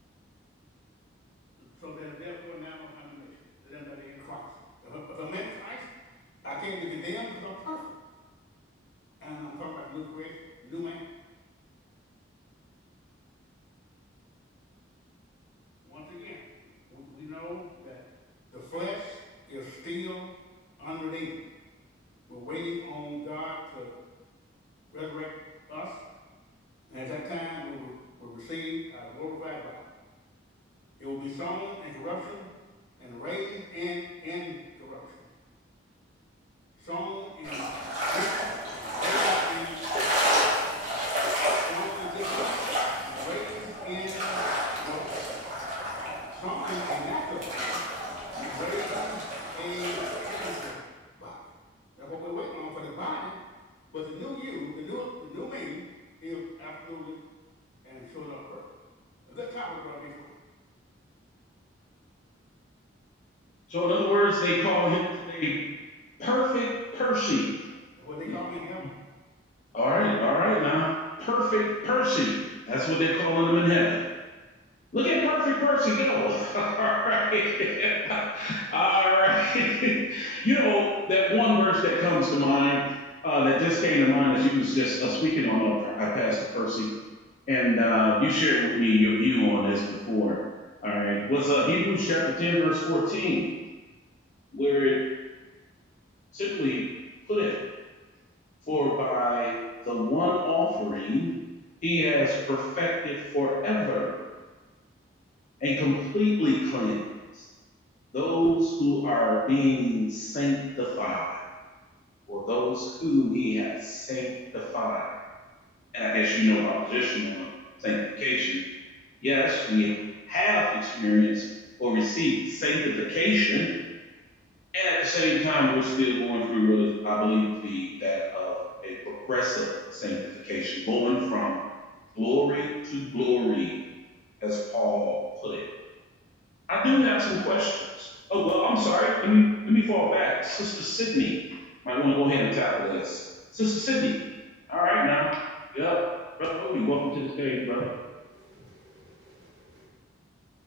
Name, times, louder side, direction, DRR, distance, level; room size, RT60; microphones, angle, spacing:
voice 1, 1.6-3.4 3.6-4.4 4.8-5.8 6.4-7.8 9.2-10.4 10.6-11.0 15.8-18.0 18.5-19.2 19.5-20.3 20.8-21.4 22.3-23.9 24.9-25.3 25.7-26.0 26.9-29.8 31.0-32.5 33.0-35.2 36.8-37.7 38.1-39.7 40.0-40.3 41.6-42.6 43.0-44.5 44.7-45.3 46.3-47.8 48.3-49.2 49.5-50.8 51.1-51.5 51.9-53.4 53.9-55.8 56.2-57.2 57.8-58.6 59.3-60.3 68.0-68.9, left 1 dB, 65° left, -9 dB, 1.3 m, -38 dB
sound 1, 37.4-50.7, equal, 40° right, 0.7 m, -30 dB
voice 2, 63.7-65.7 66.2-67.5 68.3-68.4 69.7-74.1 74.9-82.9 83.2-87.0 87.5-90.4 90.8-93.5 94.5-95.1 96.3-96.8 97.3-97.6 98.7-99.6 99.8-101.4 101.8-104.2 105.6-107.0 107.3-107.4 108.1-111.4 112.3-115.2 115.9-117.5 117.8-118.6 119.2-119.9 120.3-121.5 121.8-123.7 124.7-131.6 132.2-133.8 134.4-135.7 136.7-141.4 141.8-143.2 143.5-144.2 144.7-145.4 145.7-146.1 146.5-147.9, left 1 dB, 40° left, -5 dB, 0.4 m, -25 dB
voice 3, 148.3-149.9, equal, 65° right, -6 dB, 0.9 m, -55 dB
4.1 x 2.4 x 2.4 m, 1.2 s
head